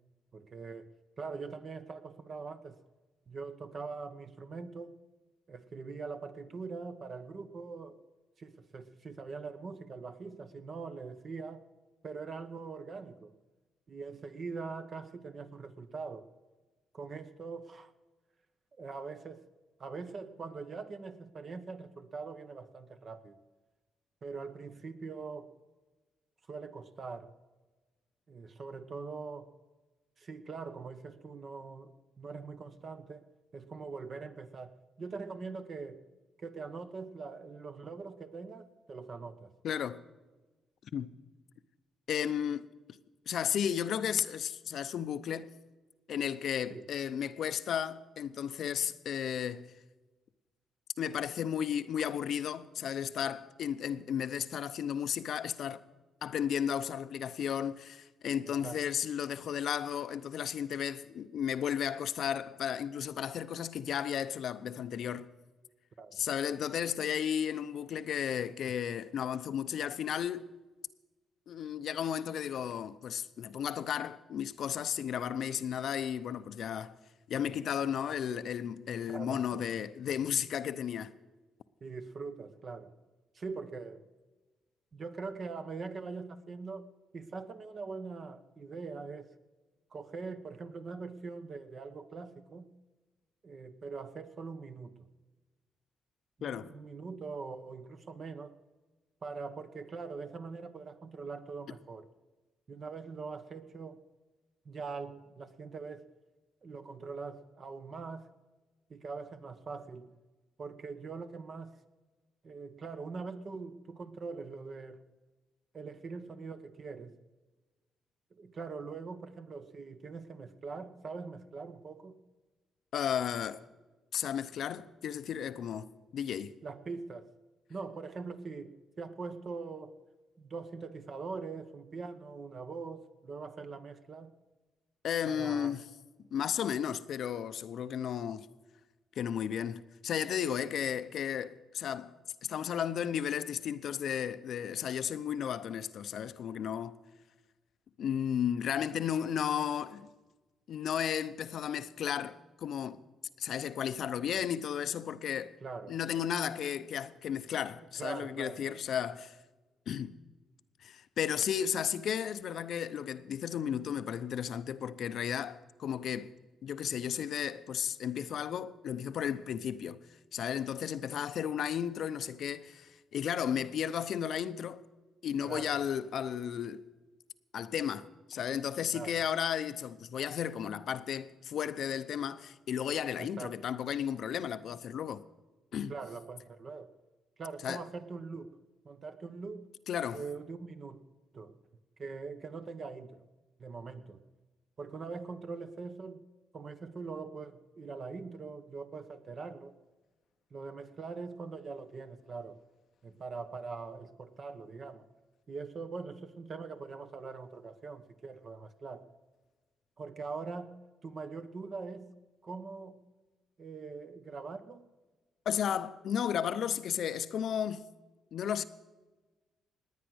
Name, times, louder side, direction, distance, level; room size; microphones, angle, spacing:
voice 1, 0.3-2.8 3.3-5.0 5.5-8.0 8.4-11.6 12.0-13.3 13.9-16.2 16.9-17.9 18.8-19.5 19.8-23.4 24.2-25.5 26.5-27.4 28.3-29.5 30.2-33.3 33.5-36.0 36.4-39.5 46.7-46.9 58.6-58.8 66.0-66.2 79.1-79.6 81.8-83.0 83.3-84.0 84.9-89.3 89.9-92.7 93.4-95.0 96.4-98.6 99.2-102.0 102.7-104.0 104.6-106.1 106.6-108.3 108.9-110.1 110.6-111.8 112.4-115.0 115.7-117.1 118.3-122.2 126.6-127.3 127.7-130.0 130.4-134.3 135.3-135.8 155.6-156.0 158.0-158.8 175.4-175.8 178.9-179.2 183.2-183.6 185.9-186.9 187.4-188.6 188.8-189.7 190.1-191.0 191.3-191.6 192.0-193.2 193.6-194.2 194.8-196.2 196.5-199.8 200.5-202.6 203.0-205.1 205.5-209.1 210.0-210.8 211.0-212.1 212.4-213.0 213.6-214.8, right 4 dB, 45° right, 1.2 m, -42 dB
voice 2, 39.6-40.0 40.9-41.1 42.1-42.7 43.3-45.5 46.1-49.7 51.0-55.8 56.2-65.3 66.1-70.5 71.5-77.0 77.3-81.1 96.4-96.7 122.9-123.7 124.1-126.6 135.0-135.8 136.3-138.5 139.2-142.2 142.4-147.0 148.0-150.1 150.7-153.0 153.4-155.6 155.9-159.4 159.9-160.2 160.8-166.3 166.6-170.0 170.3-174.8 175.2-176.9 177.5-185.2 185.7-185.9 187.6-187.8 189.9-190.2 215.5-217.9 218.3-218.6, left 9 dB, 65° left, 0.7 m, -34 dB
19.0 x 9.2 x 6.3 m
cardioid pair, 90°, 0 cm